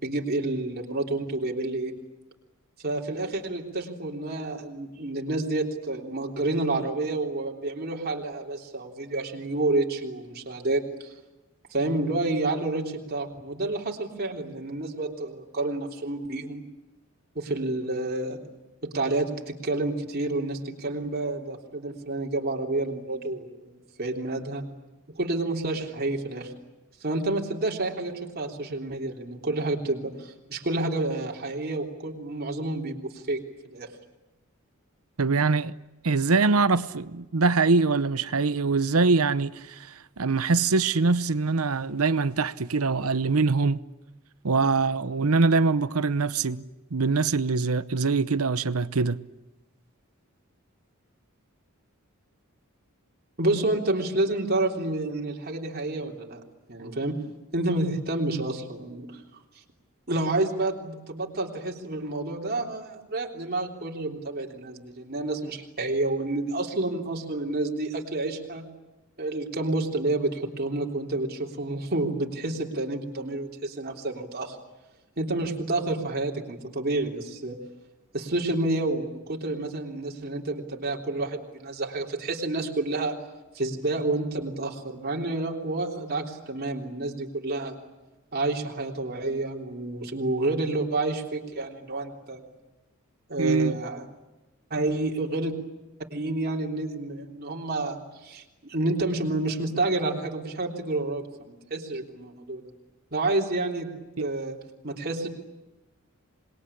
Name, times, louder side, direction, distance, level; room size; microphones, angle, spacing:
voice 1, 0.0-1.9 2.8-11.1 11.7-16.6 17.3-18.4 18.8-24.6 25.1-26.5 27.0-33.9 53.4-56.4 56.7-57.2 57.5-59.2 60.1-68.8 69.2-74.6 75.2-77.6 78.1-83.2 83.5-87.8 88.3-92.4 93.3-94.1 94.7-95.5 96.1-102.7 103.1-104.6 104.8-105.3, right 2 dB, 45° right, 3.3 m, -29 dB
voice 2, 35.2-35.7 36.0-43.8 44.4-46.6 46.9-49.2 93.4-93.8 104.2-104.3, right 4 dB, 80° right, 0.9 m, -23 dB
27.0 x 21.5 x 10.0 m
head